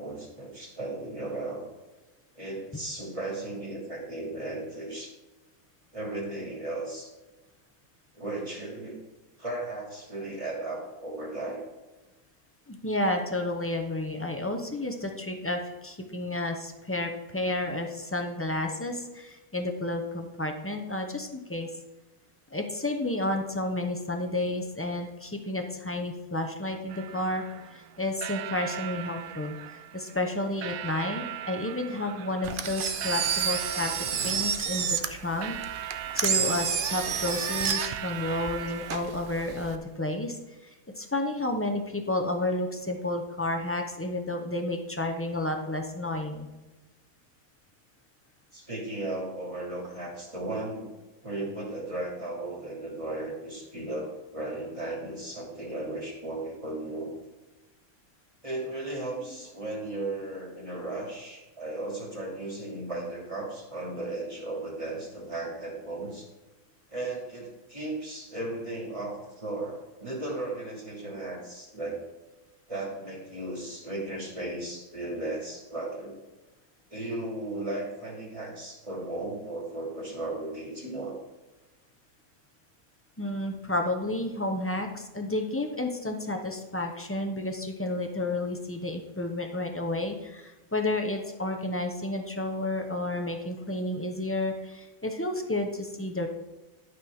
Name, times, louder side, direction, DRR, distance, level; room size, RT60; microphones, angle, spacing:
voice 1, 0.0-1.6 2.4-5.1 5.9-7.1 8.1-9.0 9.4-11.6 48.5-50.9 51.2-57.2 58.4-66.3 66.9-72.1 72.7-76.2 76.9-81.2, right 2 dB, 20° right, -4 dB, 2.6 m, -35 dB
voice 2, 12.7-21.7 22.5-27.4 27.7-29.5 29.9-33.9 34.2-35.8 36.1-40.4 41.0-46.5 83.2-96.3, left 2 dB, 15° left, 3 dB, 0.6 m, -31 dB
sound 1, 26.9-39.0, right 12 dB, 75° right, 1.0 m, -40 dB
Engine, 32.4-39.8, right 7 dB, 55° right, 0.5 m, -30 dB
11.5 x 6.3 x 3.6 m, 1.1 s
omnidirectional pair, 1.6 m